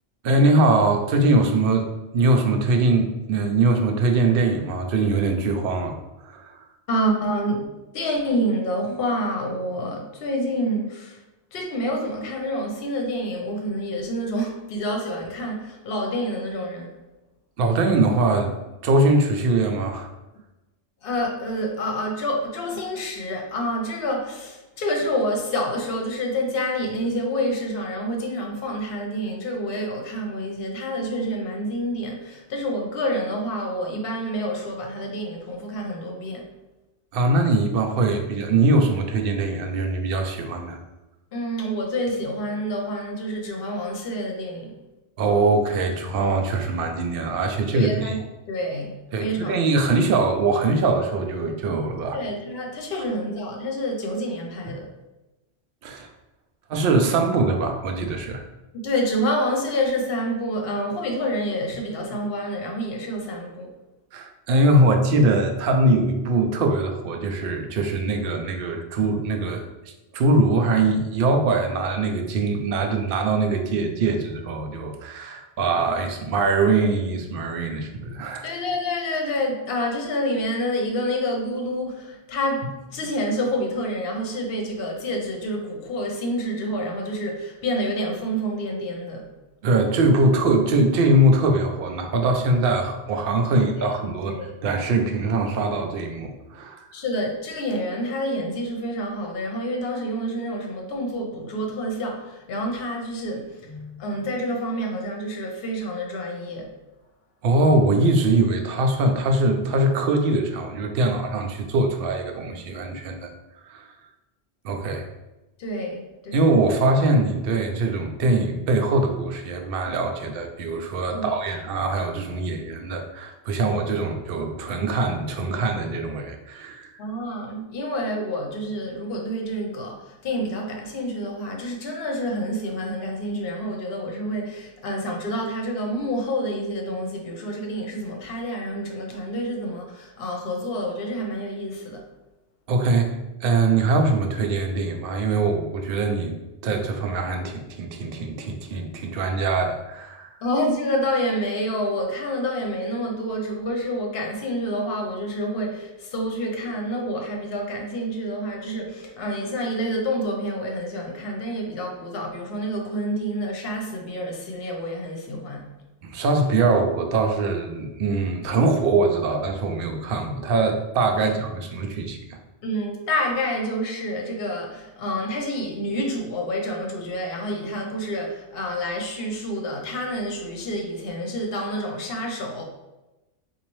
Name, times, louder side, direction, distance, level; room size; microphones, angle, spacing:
voice 1, 0.2-6.0 6.2-6.7 17.6-18.5 18.8-20.1 37.1-40.8 45.2-48.1 49.1-52.2 55.8-56.1 56.7-58.4 64.1-69.6 70.1-78.5 89.6-96.9 103.6-104.0 107.4-113.3 113.7-113.9 114.6-115.1 116.3-126.9 142.7-143.2 143.4-146.4 146.6-150.3 166.0-172.4, right 2 dB, 60° right, 0.7 m, -22 dB
voice 2, 6.9-7.6 7.9-11.2 11.5-17.0 21.0-36.5 41.3-44.8 47.7-48.2 48.5-49.8 52.1-54.9 58.7-63.7 78.4-89.3 93.5-93.9 94.2-94.6 96.9-103.6 104.0-106.7 115.6-116.4 121.1-121.3 127.0-142.1 150.4-165.7 171.1-171.3 172.6-182.6, equal, 60° left, 0.9 m, -28 dB
4.0 x 2.6 x 3.0 m
omnidirectional pair, 1.2 m